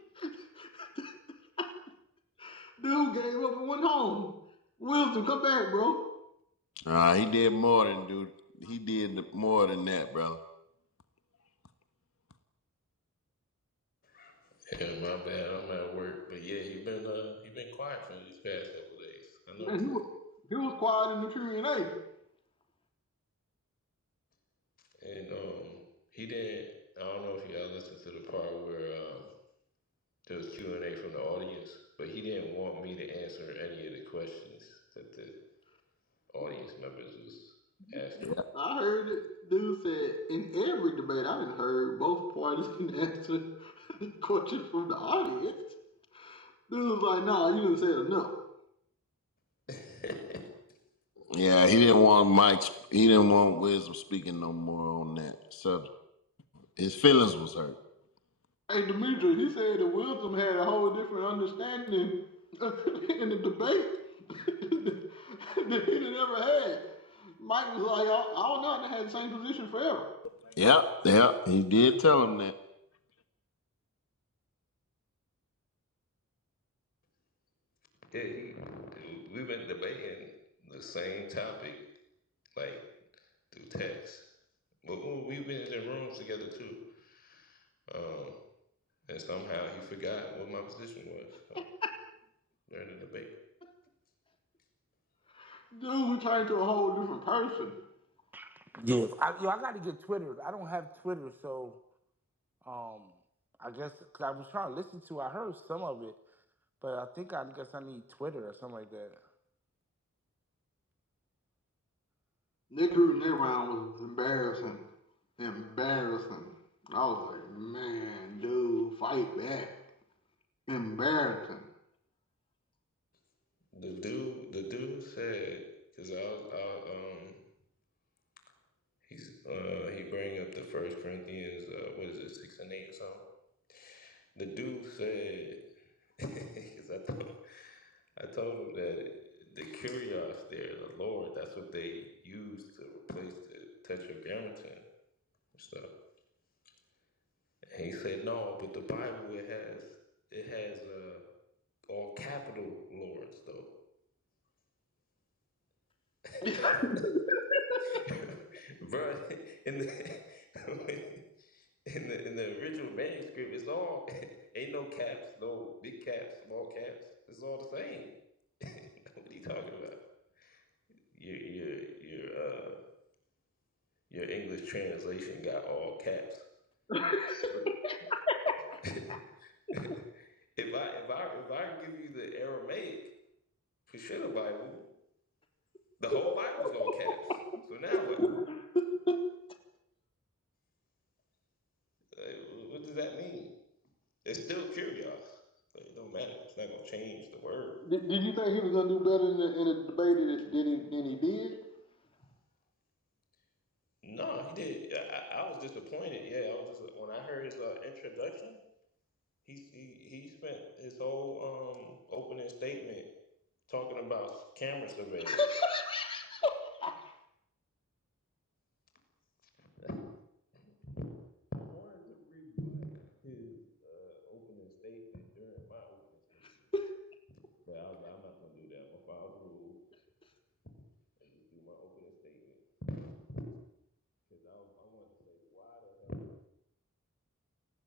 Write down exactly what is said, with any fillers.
Dude gave up and went home. Wisdom, come back, bro. Uh, he did more than dude. He did more than that, bro. Yeah, my bad. I'm at work, but yeah, he been uh, he been quiet for these past couple days. I know. Man, he was he was quiet in the Q and A. And um, he didn't. I don't know if y'all listened to the part where um, there was Q and A from the audience, but he didn't want me to answer any of the questions that the audience members was asking. Yeah, I heard it. Dude said in every debate I done heard both parties can answer the questions from the audience. Dude was like, "Nah, you didn't say enough." Yeah, he didn't want Mike. He didn't want Wisdom speaking no more on that subject. His feelings was hurt. Hey, Demetrius, he said that Wisdom had a whole different understanding in the debate that he had ever had. Mike was like, I, I don't know, they had the same position forever. Yeah, yeah, he did tell him that. Yeah, he, we've been debating the same topic, like, through text. But we've been in rooms together, too. Um, and somehow he forgot what my position was during the debate. Dude, we turned to a whole different person. Yeah, I, yo, I got to get Twitter. I don't have Twitter, so um, I guess, because I was trying to listen to, I heard some of it, but I think I guess I need Twitter or something like that. Nick Rude in that round was embarrassing. Embarrassing. I was like, man, dude, fight back. Embarrassing. The dude, the dude said, because I'll, I'll, um, he's, uh, he bring up the First Corinthians, uh, what is it, six and eight or something. The dude said, because I told, I told him that the Kyrios there, the Lord, that's what they use to replace the Tetragrammaton and stuff. And he said, no, but the Bible, it has, it has, uh, all capital lords, though. Bro, in the, in the in the original manuscript, it's all, ain't no caps, no big caps, small caps. It's all the same. What are you talking about? Your your your uh your English translation got all caps. If I if I if I give you the Aramaic Peshitta Bible, the whole Bible's all caps. So now what? Like, what does that mean? It's still Kyrios. Like, it don't matter. It's not gonna change the word. Did, did you think he was gonna do better in the in the debate than he, than he did? No, he did. I, I was disappointed. Yeah, I was just when I heard his uh, introduction. He, he he spent his whole um, opening statement talking about camera surveillance. I wanted to rebut his uh, opening statement during my opening statement, but I was like, I'm not gonna do that. I'm gonna follow the rules and just do my opening statement because I, I wanted to say why the hell.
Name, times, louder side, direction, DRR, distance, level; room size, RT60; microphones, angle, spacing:
voice 1, 0.2-1.1 1.6-1.7 2.4-4.3 4.8-6.0 19.6-20.0 20.5-21.9 37.9-38.0 38.5-45.6 46.1-48.3 58.7-62.2 62.5-63.9 64.3-66.9 67.2-70.1 91.6-91.9 95.4-97.7 112.7-114.8 115.4-116.5 116.9-119.7 120.7-121.7 156.4-158.1 176.9-178.8 186.1-186.4 187.1-187.2 188.2-189.3 197.9-201.6 215.3-217.0 226.7-226.9, left 1 dB, 25° left, 6 dB, 3.6 m, -31 dB
voice 2, 6.8-8.3 8.6-10.4 38.2-38.3 51.3-55.8 56.8-57.7 70.6-72.5, left 3 dB, 80° left, 10 dB, 1.5 m, -25 dB
voice 3, 14.1-20.0 25.0-25.8 26.1-29.3 30.3-35.4 36.3-37.5 37.9-38.4 49.7-50.4 78.1-80.3 80.6-81.8 82.5-82.8 83.5-84.2 84.8-88.4 89.0-91.7 92.7-93.3 123.7-125.6 126.0-127.4 129.1-133.2 133.7-135.6 136.2-137.9 138.2-139.1 139.4-144.8 145.6-145.9 147.7-150.0 150.3-151.2 151.9-153.7 156.2-157.1 157.8-161.1 161.4-167.0 167.3-168.1 168.6-168.9 169.2-170.0 170.4-170.6 171.1-172.8 174.1-176.4 177.5-177.6 178.8-183.0 183.9-184.8 186.0-187.2 187.7-188.2 192.2-193.5 194.2-195.4 195.7-197.8 204.0-208.6 209.5-213.1 213.7-215.4 219.8-220.1 220.5-221.0 221.5-226.0 226.3-226.5 227.7-229.7 231.2-232.6 232.9-233.4 234.3-236.2, left 2 dB, 45° left, 6 dB, 6.6 m, -41 dB
voice 4, 98.3-101.7 102.7-103.1 103.6-106.1 106.8-109.1, right 1 dB, 10° right, 11 dB, 1.0 m, -37 dB
28.5 x 20.0 x 9.1 m, 0.75 s
head